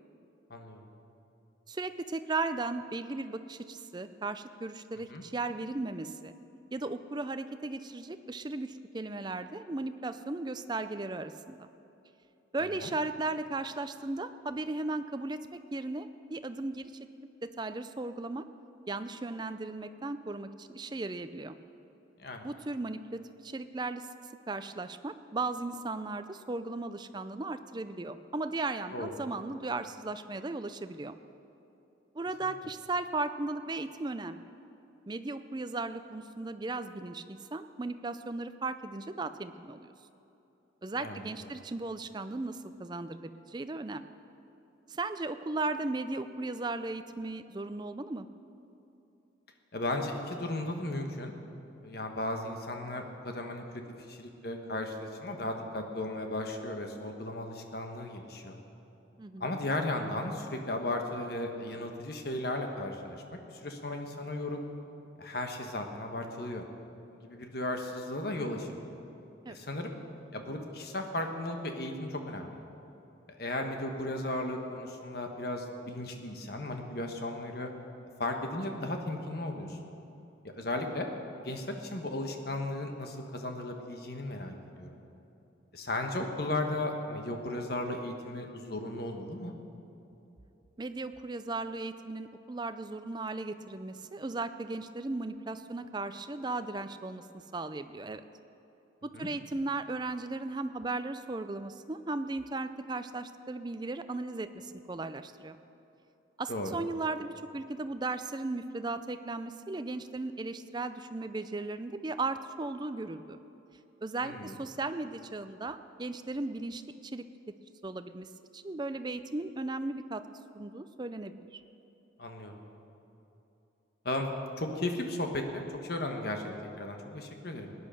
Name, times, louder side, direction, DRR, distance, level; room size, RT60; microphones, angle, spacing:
voice 1, 0.5-0.9 5.1-5.2 12.7-12.9 22.2-22.5 28.9-29.1 32.4-32.5 41.0-41.6 49.7-51.3 51.8-53.6 54.1-58.6 59.4-64.6 65.2-66.6 67.2-68.8 69.4-69.9 70.3-72.5 73.4-77.7 78.2-79.8 80.4-81.1 81.4-85.0 85.7-89.5 99.1-99.3 106.5-106.8 114.2-114.6 122.2-122.6 124.0-124.3 124.6-127.7, left 1 dB, 55° left, 4 dB, 1.4 m, -35 dB
voice 2, 1.7-6.3 6.7-11.7 12.5-16.9 17.4-18.4 18.9-21.6 22.4-24.1 24.5-31.2 32.1-34.5 35.1-39.9 40.8-44.1 44.9-48.3 59.2-59.5 69.5-69.6 90.8-98.2 99.0-105.6 106.4-113.4 114.0-117.2 117.8-120.2 120.5-121.6, right 2 dB, 25° right, 10 dB, 0.4 m, -36 dB
18.0 x 9.7 x 6.4 m, 2.9 s
head